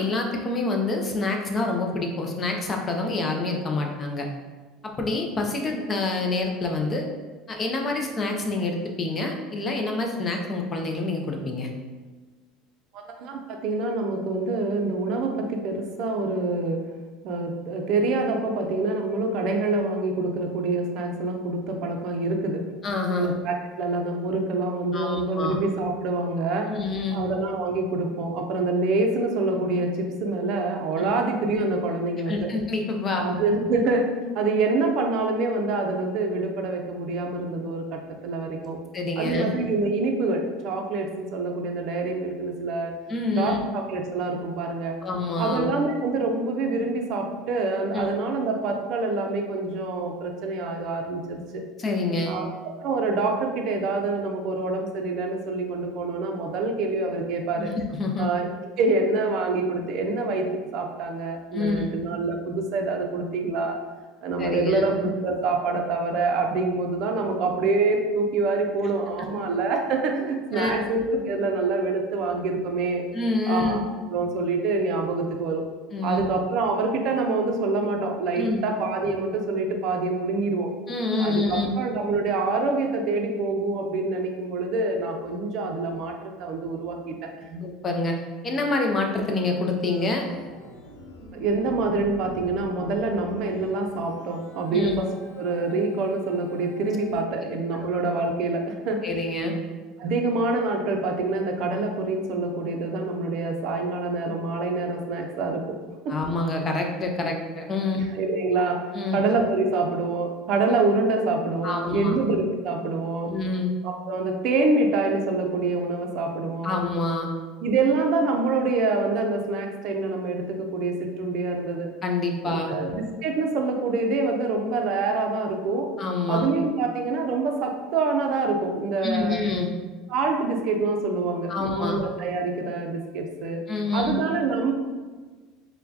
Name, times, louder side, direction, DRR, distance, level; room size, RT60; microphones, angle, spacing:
voice 1, 0.0-4.3 5.0-7.0 7.5-11.7 22.8-23.3 24.9-25.6 26.7-27.2 31.0-31.1 32.3-33.2 38.9-39.5 43.1-43.6 45.0-45.7 47.9-48.1 51.8-52.4 57.6-58.3 61.5-61.9 64.4-64.9 70.5-70.9 73.1-73.8 75.9-76.3 78.4-78.7 80.9-81.8 87.6-88.2 88.4-90.2 94.7-95.0 99.0-99.5 106.1-108.0 108.9-109.2 111.6-112.2 113.3-113.7 116.6-117.3 122.0-122.7 126.0-126.5 129.0-129.7 131.5-132.0 133.7-134.2, left 3 dB, 25° left, 2 dB, 0.5 m, -27 dB
voice 2, 12.9-16.8 17.2-22.6 23.2-26.8 27.1-32.5 33.1-34.1 34.3-38.8 39.2-42.9 43.3-45.0 45.4-51.6 52.3-57.7 58.2-60.5 60.7-63.7 64.2-73.0 73.5-73.8 74.1-75.6 76.0-80.7 81.2-87.6 91.3-95.1 95.4-99.0 100.0-105.8 106.0-106.2 107.9-108.8 109.1-113.3 113.8-116.8 117.6-121.9 122.4-125.9 126.3-129.4 130.1-133.6 133.9-134.7, right 3 dB, 50° right, 3 dB, 0.5 m, -26 dB
Organ, 89.8-97.1, left 1 dB, 85° left, 0.5 m, -46 dB
4.2 x 2.1 x 2.8 m, 1.3 s
cardioid pair, 145°, 0 cm